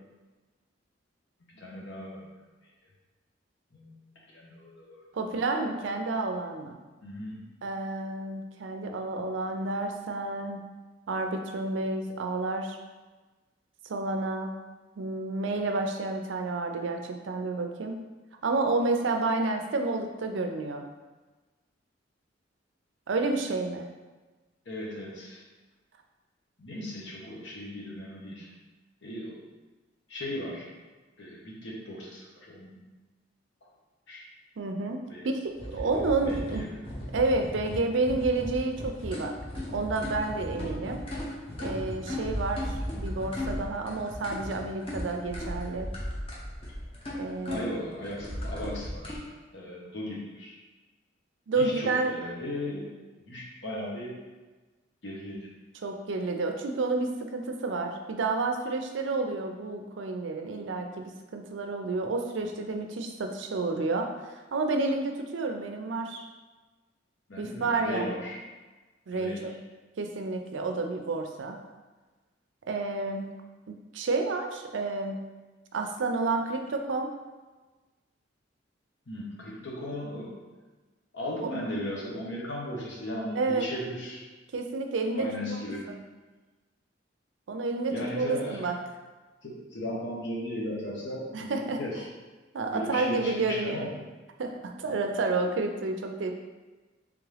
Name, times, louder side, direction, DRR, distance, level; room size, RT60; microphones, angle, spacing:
voice 1, 1.5-2.3 3.7-4.0 4.3-5.0 7.0-7.4 24.7-25.4 26.6-28.5 29.0-29.4 30.1-30.6 31.2-32.8 34.1-34.3 35.1-35.2 36.3-36.7 40.7-40.9 47.5-49.2 49.5-50.5 51.6-52.9 53.3-54.1 55.0-55.5 67.3-68.4 69.1-69.4 79.1-80.4 81.1-84.2 85.2-85.8 87.9-88.6 89.4-92.1 92.7-93.9 94.9-95.0, left 1 dB, 70° left, -4 dB, 1.1 m, -37 dB
voice 2, 5.1-6.8 7.6-10.6 11.1-12.8 13.9-14.6 15.0-18.0 18.4-20.9 23.1-23.8 34.6-36.7 37.1-39.4 39.7-41.0 41.6-45.9 47.1-47.8 51.5-52.2 55.8-66.2 67.4-68.1 69.1-69.5 70.0-71.6 72.7-73.3 73.7-75.2 75.7-77.1 83.3-83.7 84.5-85.6 87.5-88.8 91.3-91.8 92.5-93.9 94.4-96.3, right 3 dB, 75° right, 4 dB, 0.5 m, -30 dB
sound 1, 35.5-49.2, left 1 dB, 30° left, 0.9 m, -36 dB
3.5 x 3.4 x 3.3 m, 1.3 s
head